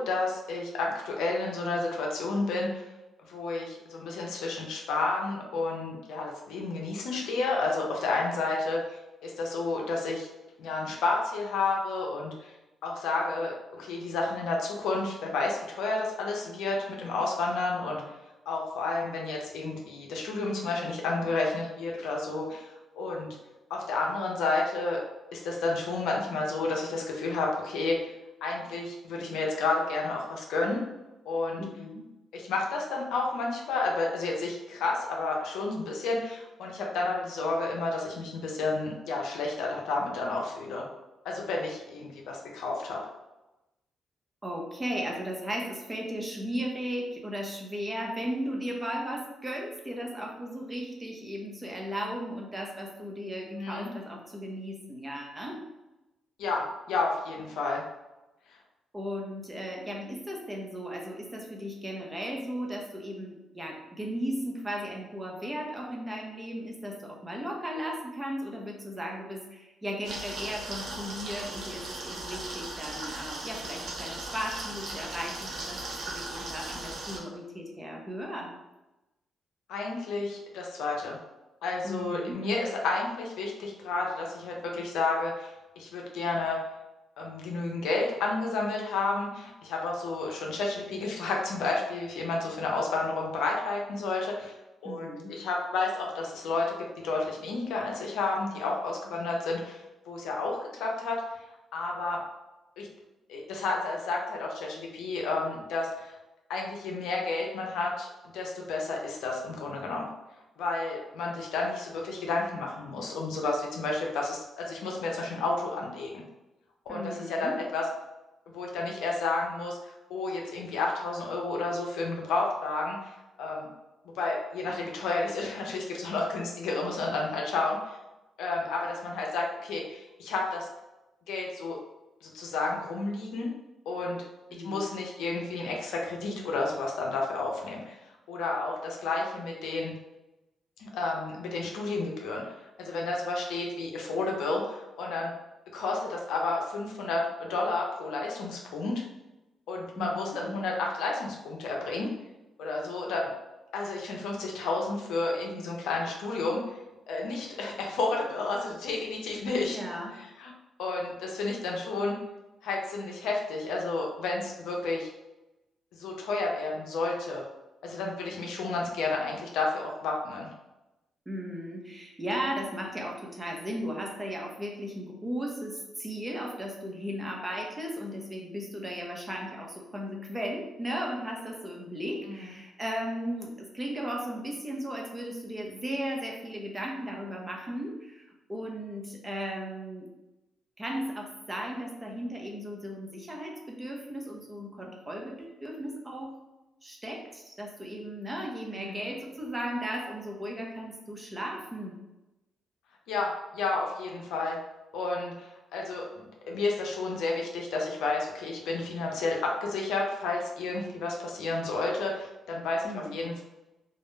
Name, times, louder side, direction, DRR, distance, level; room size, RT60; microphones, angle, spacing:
voice 1, 0.0-2.8 3.3-10.3 10.6-12.5 12.8-18.0 18.5-23.4 23.7-25.0 25.3-28.1 28.4-30.8 31.3-31.6 32.3-40.9 41.2-43.0 53.5-53.9 56.4-57.8 79.7-81.2 81.6-86.6 87.2-94.5 94.8-101.2 101.7-102.2 102.8-102.9 103.3-106.1 106.5-108.1 108.3-110.1 110.6-116.2 116.9-117.8 118.5-123.7 124.2-128.0 128.4-130.7 131.3-131.8 132.2-133.5 133.9-134.2 134.6-138.0 138.3-139.9 140.8-142.4 142.8-145.3 145.7-149.0 149.7-152.1 152.6-153.3 153.7-156.6 157.1-159.8 160.2-160.5 160.8-162.2 162.6-165.1 165.9-167.4 167.8-170.5 182.3-182.6 198.7-199.0 203.1-204.6 204.9-213.4, left 3 dB, 85° left, 0 dB, 0.5 m, -31 dB
voice 2, 31.6-32.0 44.4-55.6 58.9-75.8 76.1-78.5 81.8-82.3 94.8-95.3 116.9-117.6 134.5-134.8 150.0-150.6 159.7-160.1 171.3-190.1 190.8-196.3 196.8-202.0 212.8-213.2, equal, 20° right, -1 dB, 0.7 m, -36 dB
sound 1, 70.0-77.2, right 2 dB, 75° right, 0.7 m, -38 dB
2.3 x 2.0 x 3.0 m, 0.99 s
cardioid pair, 70°, 0 cm